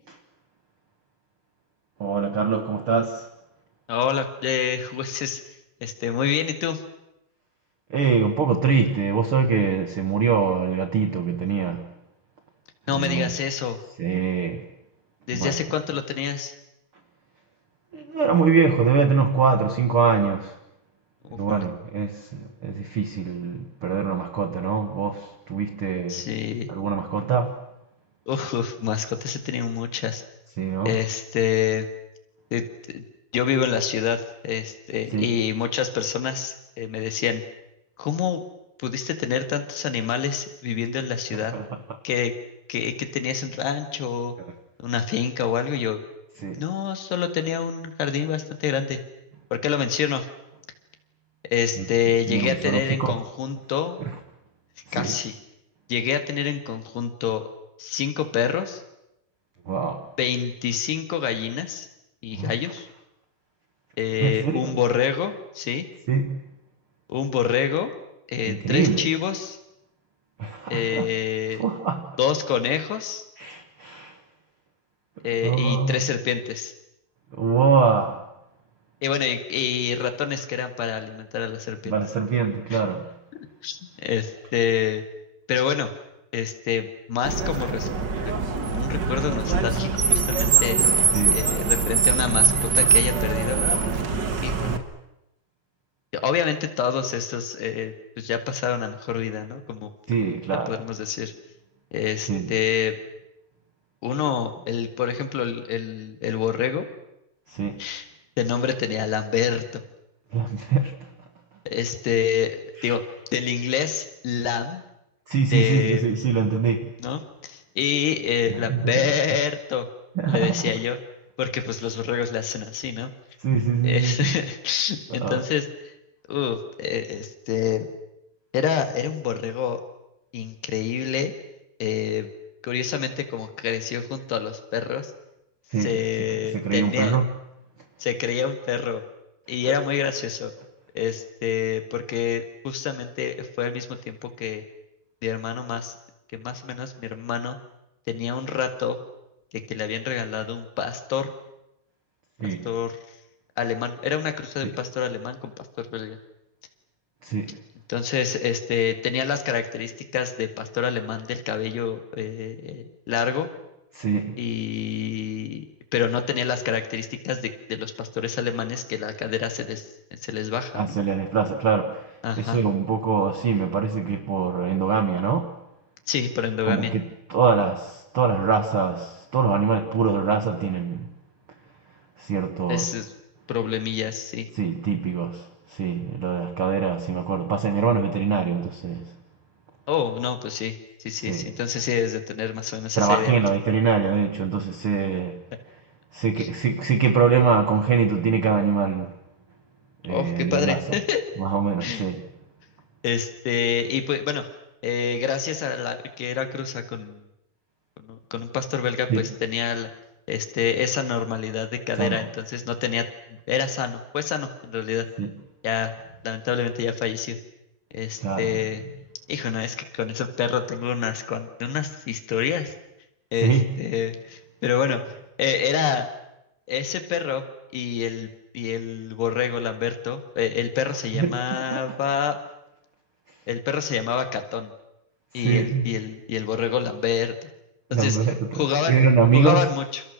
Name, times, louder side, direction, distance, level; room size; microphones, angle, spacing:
voice 1, 2.0-3.3 7.9-11.9 12.9-13.3 14.0-14.7 15.3-15.6 17.9-20.6 21.3-26.3 26.7-27.6 30.6-31.0 35.1-35.3 41.3-41.7 44.4-44.5 46.4-46.6 51.8-51.9 52.3-53.2 54.0-54.2 54.9-55.1 59.7-60.1 62.3-62.5 64.2-64.8 66.1-66.5 68.4-69.1 70.4-71.1 71.6-72.1 73.4-74.2 75.4-76.1 77.3-78.2 81.8-83.1 91.1-91.4 100.1-100.8 102.3-102.5 107.5-107.8 110.3-111.1 112.8-113.0 115.3-116.9 118.5-118.9 120.1-120.7 121.8-121.9 123.4-124.3 125.1-125.4 135.7-136.0 136.5-137.3 139.7-140.1 152.4-152.7 157.2-157.6 163.9-164.4 170.7-175.5 176.6-177.0 177.3-181.1 182.2-182.9 184.5-189.1 191.2-191.5 192.9-195.4 196.1-199.2 200.0-200.8 201.4-202.2 209.1-209.3 212.0-212.2 215.2-215.3 218.2-218.6 223.4-223.8 231.1-232.0 235.3-235.9 237.9-239.7, right 6 dB, 70° right, 1.3 m, -23 dB
voice 2, 3.9-5.4 5.8-6.8 12.9-13.8 15.3-16.5 21.3-21.7 26.1-26.7 28.3-30.2 30.9-31.9 32.5-32.7 32.9-33.1 33.3-37.4 38.0-38.4 38.8-41.5 42.0-42.3 42.7-44.4 44.8-46.0 46.5-49.0 49.5-50.3 51.5-54.0 54.9-55.3 55.9-57.4 57.8-58.8 60.2-61.9 62.2-62.9 64.0-65.9 67.1-67.9 68.3-69.6 70.7-71.6 72.2-73.2 75.2-76.7 79.0-82.0 82.7-82.8 83.6-85.0 85.5-85.9 86.3-87.9 88.6-90.8 91.3-93.6 94.4-94.9 96.1-99.9 100.7-101.3 101.9-103.0 104.0-106.9 107.8-108.1 108.4-109.8 111.7-113.0 113.3-114.8 115.5-116.1 117.0-119.9 120.3-121.0 121.4-123.1 123.8-125.9 126.3-127.9 128.5-129.8 130.3-131.3 131.8-132.3 132.6-135.1 135.8-137.2 138.0-139.0 139.5-140.5 141.0-144.6 145.2-145.9 146.3-147.6 148.1-149.0 149.7-151.3 152.4-153.0 153.6-155.5 155.8-156.2 157.9-163.5 164.4-165.7 165.9-169.9 170.1-170.9 172.2-172.6 176.1-176.9 182.7-183.1 183.5-184.5 189.9-190.8 191.1-193.3 196.4-196.5 200.1-201.2 201.8-202.1 203.0-204.5 204.8-207.2 208.0-209.9 210.3-213.1 213.5-215.1 215.6-216.0 216.2-217.4 217.9-218.8 219.3-222.7 223.3-225.0 225.4-226.1 226.7-227.4 227.7-228.3 228.5-232.4 233.5-234.7 235.3-237.5 237.9-238.2 238.5-239.0 239.3-240.0, left 8 dB, 75° left, 3.9 m, -27 dB
Car, 87.2-94.8, right 5 dB, 50° right, 1.3 m, -22 dB
29.0 x 28.5 x 6.5 m
omnidirectional pair, 4.8 m